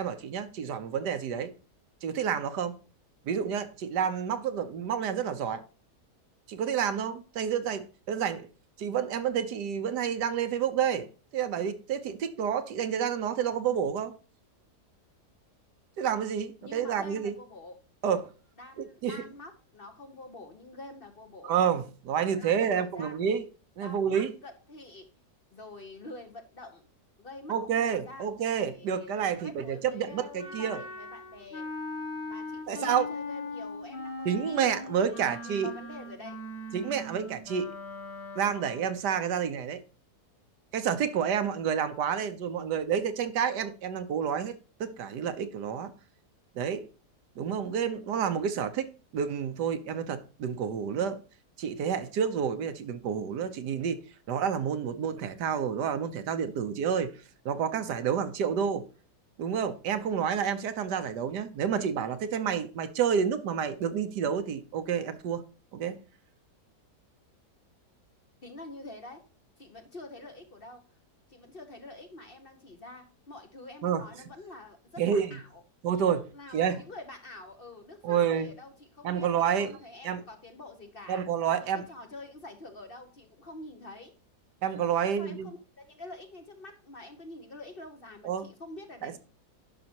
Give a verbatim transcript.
bảo chị nhé, chị giỏi một vấn đề gì đấy, chị có thích làm nó không? Ví dụ nhé, chị Lan móc rất là, móc len rất là giỏi, chị có thích làm không? Dành rất dành rất dành chị vẫn em vẫn thấy chị vẫn hay đăng lên Facebook đây, thế là bởi vì thế chị thích nó, chị dành thời gian cho nó, thế nó có vô bổ không? Thế làm cái gì? Cái làm cái gì? Ờ đang, đang móc nó không vô bổ nhưng game là vô bổ. Không, nói như thế là em không đồng ý, nên vô lý. Cận thị rồi lười vận động gây mất. Ok, ok, được cái này thì phải chấp nhận mất cái kia. Tại sao? Chính mẹ với cả chị, chính mẹ với cả chị đang đẩy em xa cái gia đình này đấy. Cái sở thích của em mọi người làm quá lên rồi, mọi người đấy để tranh cãi, em em đang cố nói hết tất cả những lợi ích của nó đấy, đúng không? Game nó là một cái sở thích, đừng thôi em nói thật, đừng cổ hủ nữa. Chị thế hệ trước rồi, bây giờ chị đừng cổ hủ nữa. Chị nhìn đi, nó đã là môn một môn thể thao rồi, nó là môn thể thao điện tử chị ơi, nó có các giải đấu hàng triệu đô, đúng không? Em không nói là em sẽ tham gia giải đấu nhé. Nếu mà chị bảo là thế thế mày mày chơi đến lúc mà mày được đi thi đấu thì ok, em thua. Ok, tính là như thế đấy, chị vẫn chưa thấy lợi ích của đâu, chị vẫn chưa thấy lợi ích mà em đang chỉ ra. Mọi thứ em ừ. nói nó vẫn là rất cái... là ảo. Thôi thôi chị ơi, những người bạn ảo ừ Đức Ôi, đâu chị không em có nói em, em có tiến bộ gì cả. Em có nói em trò chơi những giải thưởng ở đâu chị cũng không nhìn thấy. Em có nói em không nhìn những cái lợi ích ngay trước mắt mà em cứ nhìn những cái lợi ích lâu dài mà Ồ, chị không biết là đấy.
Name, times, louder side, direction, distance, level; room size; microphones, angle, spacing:
voice 1, 0.0-1.5 2.0-2.8 3.2-5.6 6.5-8.5 8.8-11.1 11.3-14.1 16.0-17.4 18.0-18.3 18.8-19.2 21.4-23.5 23.8-24.3 27.5-30.8 32.7-33.1 34.2-35.7 36.7-37.7 38.4-39.8 40.7-44.5 44.8-45.9 46.6-46.9 47.4-48.9 49.1-51.2 51.6-54.0 54.3-57.1 57.4-58.9 59.4-65.4 65.7-66.0 73.8-74.0 75.0-75.4 75.8-76.8 78.0-78.5 79.0-79.7 80.0-80.2 81.1-81.8 84.6-85.5 88.2-88.5 89.0-89.2, right 8 dB, 75° right, 1.4 m, -29 dB
voice 2, 16.6-17.8 18.6-21.6 22.3-23.3 23.8-25.2 25.5-26.8 27.2-28.4 28.7-31.7 32.3-36.4 68.4-69.2 69.6-70.8 71.3-75.6 76.3-79.3 79.6-84.1 85.0-89.2, left 2 dB, 40° left, 1.1 m, -47 dB
Wind instrument woodwind instrument, 30.4-39.0, left 2 dB, 90° left, 2.7 m, -39 dB
10.5 x 6.0 x 2.9 m
omnidirectional pair, 1.8 m